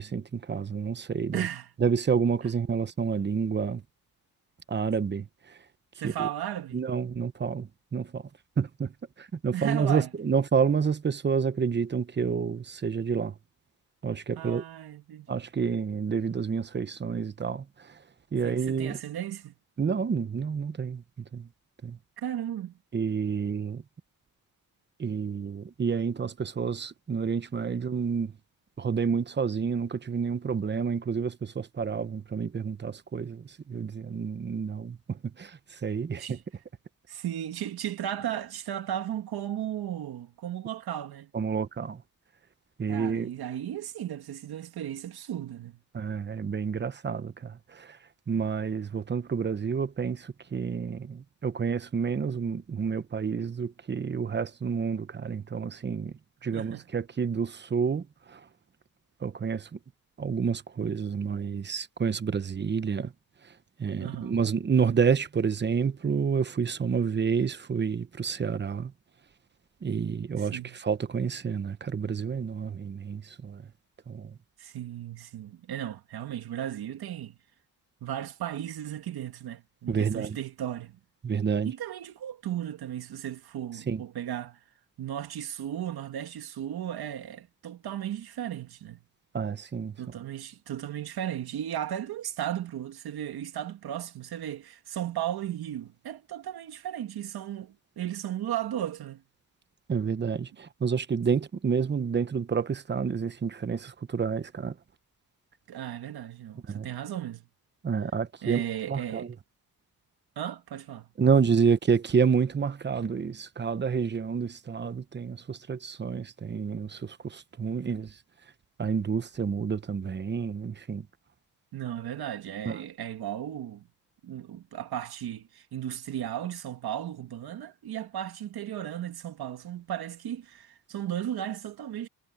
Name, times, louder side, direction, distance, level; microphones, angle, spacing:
voice 1, 0.0-1.5 1.8-3.8 4.7-5.6 6.0-6.3 6.7-8.2 8.6-8.9 9.2-13.3 14.0-14.6 15.3-18.0 18.3-19.0 19.8-21.0 21.3-21.5 21.8-22.0 22.9-23.8 25.0-28.3 28.8-36.4 41.3-42.0 42.8-43.3 45.9-48.0 48.3-56.1 56.4-58.5 59.2-59.8 60.2-63.1 63.4-63.5 63.8-68.9 69.8-73.7 74.1-74.3 79.9-80.4 81.2-81.7 83.9-84.0 89.3-90.0 99.9-104.8 106.7-106.9 107.8-109.3 111.2-118.2 118.8-121.1 122.6-122.9, right 6 dB, 30° right, 0.9 m, -29 dB
voice 2, 1.3-1.7 6.0-6.8 9.5-10.1 14.4-15.3 18.4-19.5 22.2-22.7 36.2-36.4 37.1-41.3 42.9-45.7 56.5-56.8 64.0-64.4 70.4-70.8 74.6-77.4 78.0-81.0 81.6-84.6 85.0-89.0 90.0-99.2 105.7-107.5 108.4-109.3 110.4-111.1 121.7-123.9 124.2-132.1, right 11 dB, 75° right, 2.1 m, -35 dB
cardioid pair, 120°, 38 cm